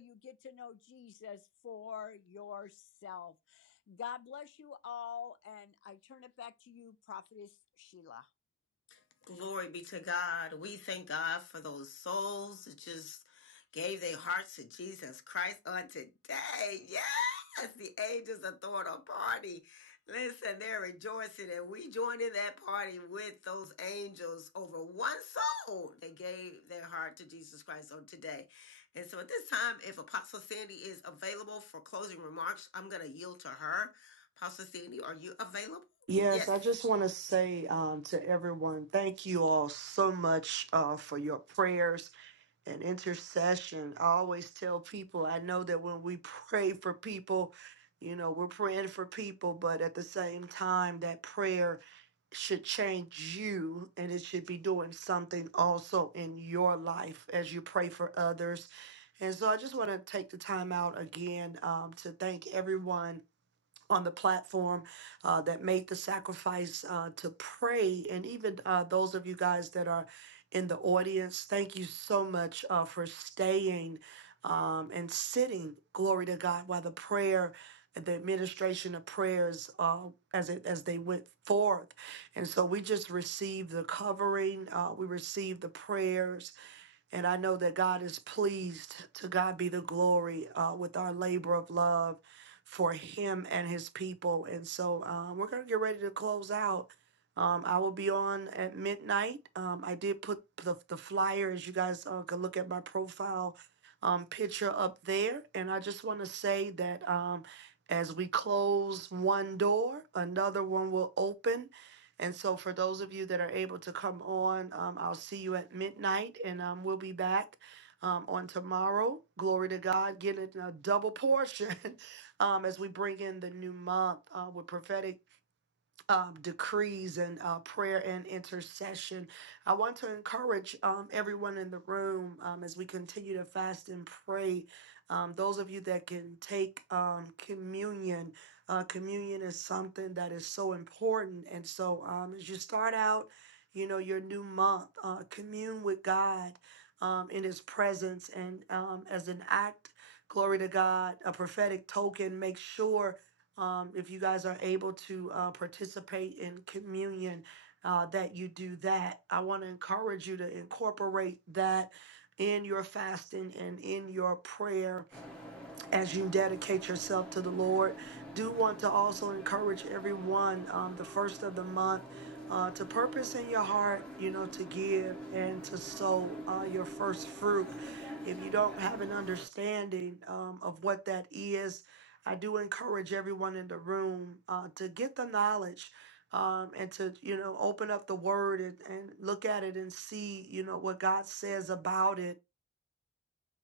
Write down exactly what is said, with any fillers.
you get to know Jesus for yourself. God bless you all. And I turn it back to you, Prophetess Sheila. Glory be to God. We thank God for those souls that just gave their hearts to Jesus Christ on today. Yes, the angels are throwing a party. Listen, they're rejoicing, and we joined in that party with those angels over one soul. They gave their heart to Jesus Christ on today. And so at this time, if Apostle Sandy is available for closing remarks, I'm going to yield to her. Apostle Sandy, are you available? Yes, I Yes. just want to say um, to everyone, thank you all so much uh, for your prayers and intercession. I always tell people, I know that when we pray for people, you know, we're praying for people, but at the same time, that prayer should change you, and it should be doing something also in your life as you pray for others. And so I just want to take the time out again um, to thank everyone on the platform uh, that made the sacrifice uh, to pray. And even uh, those of you guys that are in the audience, thank you so much uh, for staying um, and sitting, glory to God, while the prayer, the administration of prayers uh, as it as they went forth. And so we just received the covering, uh, we received the prayers. And I know that God is pleased. To God be the glory uh, with our labor of love for him and his people. And so um, we're going to get ready to close out. Um, I will be on at midnight. Um, I did put the, the flyer, as you guys uh, can look at my profile um, picture up there. And I just want to say that um, as we close one door, another one will open. And so for those of you that are able to come on, um, I'll see you at midnight, and um, we'll be back um, on tomorrow. Glory to God, getting a double portion um, as we bring in the new month uh, with prophetic um, decrees and uh, prayer and intercession. I want to encourage um, everyone in the room um, as we continue to fast and pray. Um, those of you that can take um, communion, uh, communion is something that is so important. And so um, as you start out, you know, your new month, uh, commune with God um, in his presence. And um, as an act, glory to God, a prophetic token, make sure um, if you guys are able to uh, participate in communion, uh, that you do that. I want to encourage you to incorporate that in your fasting and in your prayer as you dedicate yourself to the Lord. Do want to also encourage everyone um, the first of the month uh, to purpose in your heart, you know, to give and to sow uh, your first fruit. If you don't have an understanding um, of what that is, I do encourage everyone in the room uh, to get the knowledge um, and to, you know, open up the word and, and look at it and see, you know, what God says about it.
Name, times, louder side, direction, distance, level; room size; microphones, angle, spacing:
voice 1, 0.0-7.5 7.8-8.3, left 8 dB, 70° left, 0.3 m, -46 dB
voice 2, 9.3-35.8 36.3-36.5, left 5 dB, 85° left, 0.7 m, -39 dB
voice 3, 36.1-42.3 42.7-47.7 48.0-52.0 52.3-63.2 63.9-96.8 97.4-103.5 104.0-125.2 126.1-149.7 150.0-153.1 153.6-165.0 165.9-192.3, right 5 dB, 65° right, 0.5 m, -33 dB
sound 1, 165.1-179.5, equal, 5° left, 0.9 m, -46 dB
5.6 x 2.6 x 2.9 m
head